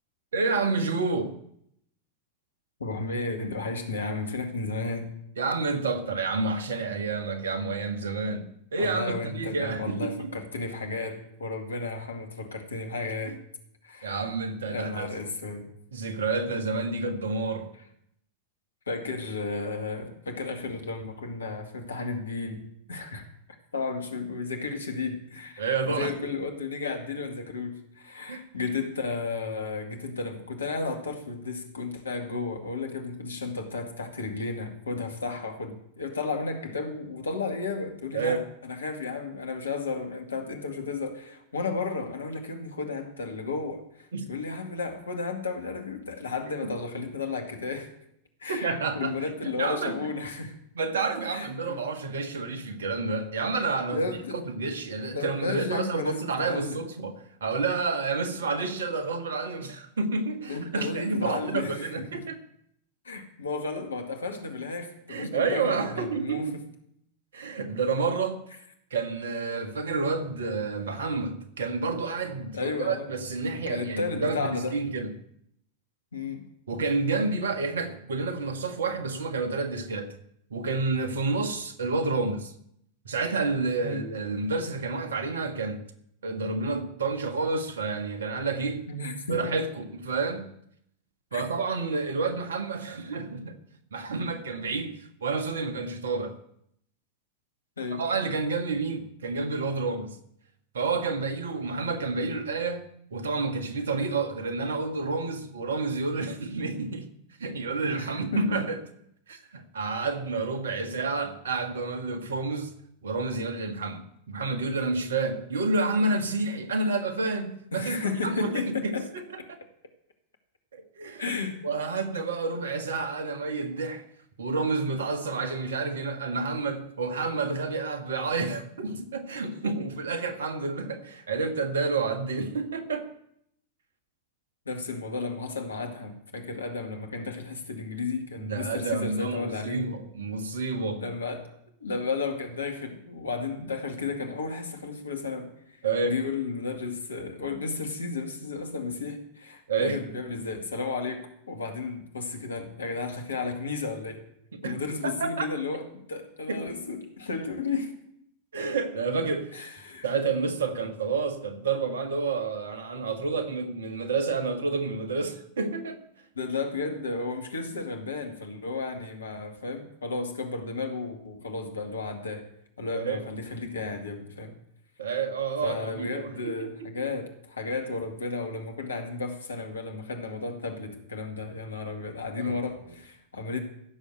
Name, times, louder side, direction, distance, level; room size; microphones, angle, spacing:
voice 1, 0.3-1.3 5.4-10.3 13.2-13.4 14.0-15.1 15.9-17.7 25.6-26.1 28.3-28.4 38.1-38.4 44.1-44.3 48.5-50.1 50.7-54.0 54.3-62.4 65.1-66.6 67.3-68.4 68.9-75.1 76.7-80.2 80.5-82.5 83.0-85.8 86.2-88.8 89.3-90.5 91.3-93.6 93.9-96.4 97.9-100.2 100.7-107.0 107.4-108.8 109.3-112.7 113.0-118.9 119.5-119.6 120.7-121.3 121.6-124.0 124.4-133.1 138.4-141.0 145.8-146.2 149.7-150.0 154.5-154.8 155.0-155.5 156.5-156.7 158.5-159.6 160.0-166.0 172.9-173.2 175.0-177.1 182.4-182.6, right 4 dB, 65° right, 1.6 m, -29 dB
voice 2, 2.8-5.1 8.8-13.4 13.8-14.2 14.7-15.7 18.9-23.3 23.7-47.9 48.4-50.6 51.3-51.8 53.9-54.4 55.1-56.8 60.5-62.3 63.0-66.6 72.5-73.1 73.7-74.8 76.1-76.5 83.8-84.1 88.9-89.5 91.3-91.4 97.8-98.1 107.8-108.6 117.7-119.1 119.4-119.5 121.2-121.6 134.7-139.9 141.0-141.5 141.8-145.5 146.0-154.2 154.6-158.0 159.5-160.0 166.4-172.5 172.8-174.6 175.6-183.6, left 4 dB, 70° left, 2.1 m, -33 dB
16.0 x 7.3 x 7.9 m
figure-of-eight pair, 90°, 0 cm